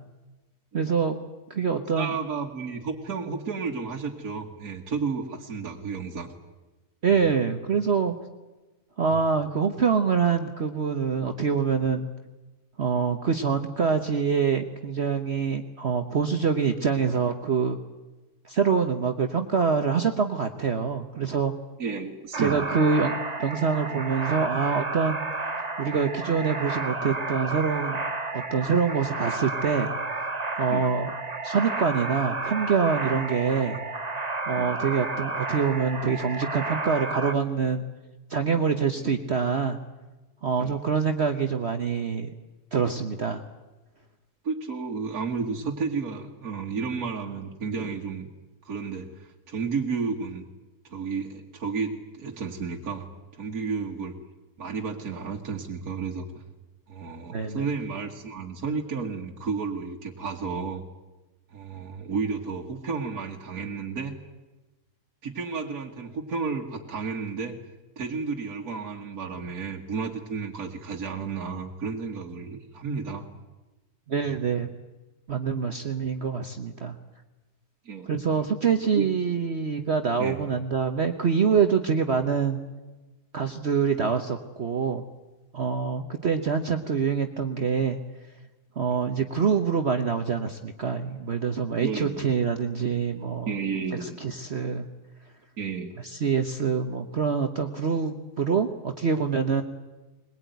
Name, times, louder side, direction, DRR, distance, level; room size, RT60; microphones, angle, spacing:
voice 1, 0.7-1.2 1.5-2.1 7.0-8.1 9.0-12.1 12.8-17.8 18.4-21.5 22.4-23.1 23.4-25.2 25.8-28.0 28.3-29.9 30.6-31.1 31.4-33.8 34.5-37.8 38.3-39.8 40.4-42.3 42.7-43.4 57.3-57.7 74.1-74.7 75.3-77.0 78.1-82.6 83.3-85.0 85.5-88.0 88.8-93.5 94.0-94.9 96.1-99.6, right 6 dB, 45° right, 6 dB, 1.2 m, -25 dB
voice 2, 2.0-6.3 7.1-7.2 21.8-22.7 30.7-30.8 34.6-34.7 40.6-40.8 44.4-48.3 48.7-50.5 50.8-54.1 54.6-56.3 56.9-60.8 61.5-64.1 65.2-67.6 68.0-73.3 77.9-78.4 78.9-79.1 80.2-80.4 91.8-92.2 93.5-94.2 95.6-95.9, right 5 dB, 60° right, 0 dB, 2.1 m, -32 dB
sound 1, 22.3-37.3, right 3 dB, 25° right, 1.3 m, -32 dB
21.5 x 21.0 x 9.3 m, 1.1 s
omnidirectional pair, 1.7 m